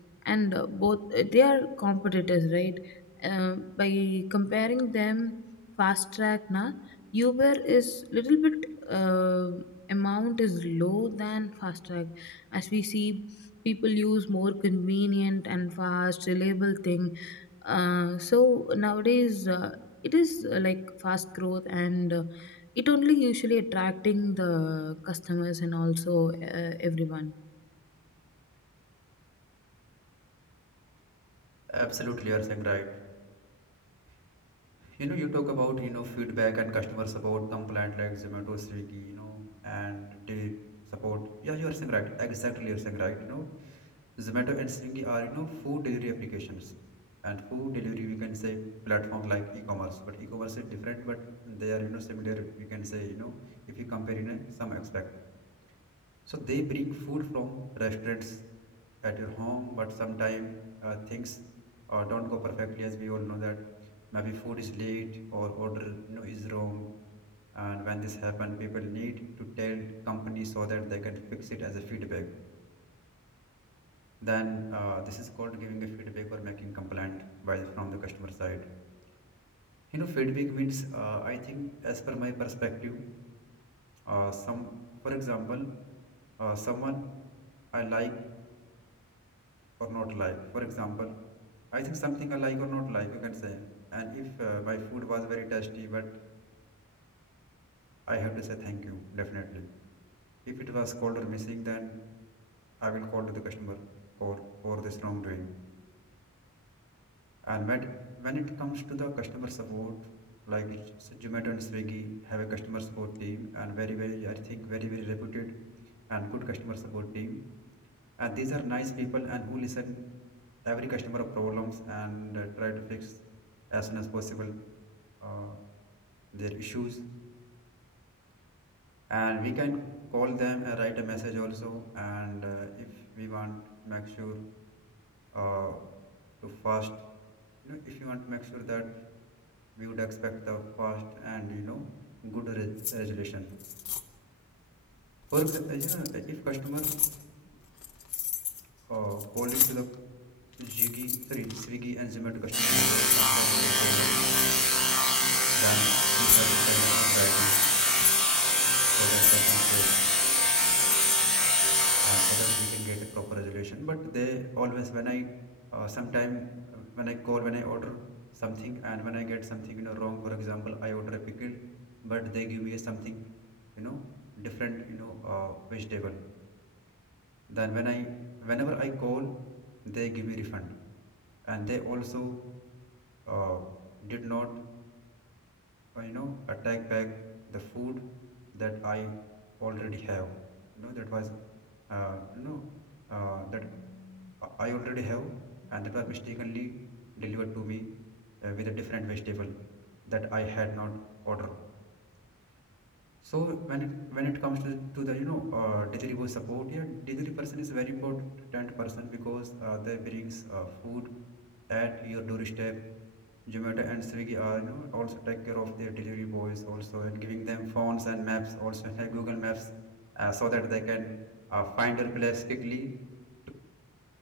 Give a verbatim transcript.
and uh, both uh, they are competitors, right? Uh, by comparing them, fast track na Uber is little bit uh, amount is low than fast track. As we see, people use more convenient and fast reliable thing. Uh, so nowadays uh, it is uh, like fast growth, and uh, it only usually attracting the customers and also uh, everyone. Absolutely, you're saying right. You know, you talk about, you know, feedback and customer support complaint like Zomato, Swiggy, you know, and the support. Yeah, you're saying right. Exactly, you're saying right. You know, Zomato and Swiggy are, you know, food delivery applications. And food delivery, we can say platform like e-commerce, but e-commerce is different, but they are, you know, similar. We can say, you know, if you compare in a, some aspect. So they bring food from restaurants at your home, but sometimes uh, things uh, don't go perfectly, as we all know that maybe food is late or order, you know, is wrong. And when this happens, people need to tell companies so that they can fix it as a feedback. Then uh, this is called giving a feedback or making complaint by from the customer side. You know, feedback means uh, I think, as per my perspective, uh, some, for example, uh, someone I like or not like. For example, I think something I like or not like, you can say. And if uh, my food was very tasty, but I have to say thank you, definitely. If it was cold or missing, then I will call to the customer for for this wrongdoing. And when when it comes to the customer support, like it's Zomato and Swiggy have a customer support team, and very very I think very very reputed and good customer support team. And these are nice people and who listen every customer problems and uh, try to fix as soon as possible uh, their issues. And we can call them and write a message also. And uh, if we want to make sure uh, to fast, you know, if you want to make sure that we would expect the fast and, you know, good re- resolution. For example, yeah, if customer uh, calling to the Swiggy, sorry, Swiggy and Zomato customer support and solving the problem, then we have to send a writing so that they can say and so that we can get a proper resolution. But they always, when I uh, sometime uh, when I call, when I order something and when I get something, you know, wrong, for example, I order a pickle, but they give me something, you know, different, you know, uh, vegetable. Then when I whenever I call, they give me refund, and they also uh, did not uh, you know attack back the food that I already have. You know that was uh, you know uh, that I already have, and that was mistakenly delivered to me uh, with a different vegetable that I had not ordered. So when it when it comes to, to the, you know, uh, delivery boy support, yeah, delivery person is a very important person because uh, they brings uh, food at your doorstep. Zomato and Swiggy are, you know, also take care of their delivery boys also and giving them phones and maps also, like Google Maps, uh, so that they can uh, find your place quickly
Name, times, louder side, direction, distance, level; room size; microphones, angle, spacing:
voice 1, 0.2-2.8 3.2-5.3 5.8-6.8 7.1-9.6 9.9-13.2 13.6-19.8 20.0-27.3 193.7-194.3, left 3 dB, 50° left, 0.6 m, -27 dB
voice 2, 31.7-32.9 35.0-40.5 41.0-43.8 44.2-46.7 47.2-48.6 48.9-51.2 51.4-53.3 53.8-55.0 56.3-58.4 59.0-61.4 61.9-63.6 64.1-65.1 65.3-66.9 67.5-72.2 74.2-77.2 77.4-78.6 79.9-83.1 84.1-84.7 85.0-85.7 86.4-87.1 87.7-88.1 89.8-91.1 91.7-93.7 93.9-96.0 98.1-99.6 100.5-101.9 102.8-103.8 104.2-105.5 107.4-107.9 108.2-109.9 110.5-115.5 116.1-117.4 118.2-120.0 120.6-123.1 123.7-124.5 125.2-125.6 126.3-127.0 129.1-129.8 130.1-132.9 133.1-133.6 133.8-134.4 135.3-135.8 136.4-136.9 137.6-138.8 139.8-141.9 142.2-143.5 145.3-146.9 148.9-149.9 150.6-154.2 155.5-157.6 159.0-159.9 162.0-165.3 165.7-166.4 166.7-168.0 168.4-171.6 172.0-173.2 173.8-174.0 174.4-176.2 177.5-178.1 178.4-179.3 179.8-180.7 181.5-182.4 183.3-183.6 184.0-184.5 185.9-187.1 187.5-188.0 188.5-189.1 189.6-190.3 190.8-191.3 191.9-192.6 193.1-193.7 194.6-195.3 195.7-196.7 197.2-197.9 198.4-199.6 200.1-200.9 201.3-201.5 203.2-208.2 208.5-211.1 211.7-212.8 213.5-219.7 220.2-221.1 221.5-222.9, right 2 dB, 80° right, 1.9 m, -34 dB
sound 1, 142.8-142.9 143.6-144.0 145.3-146.1 146.6-147.2 147.8-148.6 148.9-149.9 150.6-151.6 152.4-153.3 154.2-154.9 155.4-155.8 156.2-156.4 157.2-158.2 158.9-160.0 160.8-161.2, left 10 dB, 85° left, 1.3 m, -29 dB
sound 2, 152.5-163.1, left 1 dB, 5° left, 1.3 m, -24 dB
30.0 x 15.5 x 6.4 m
head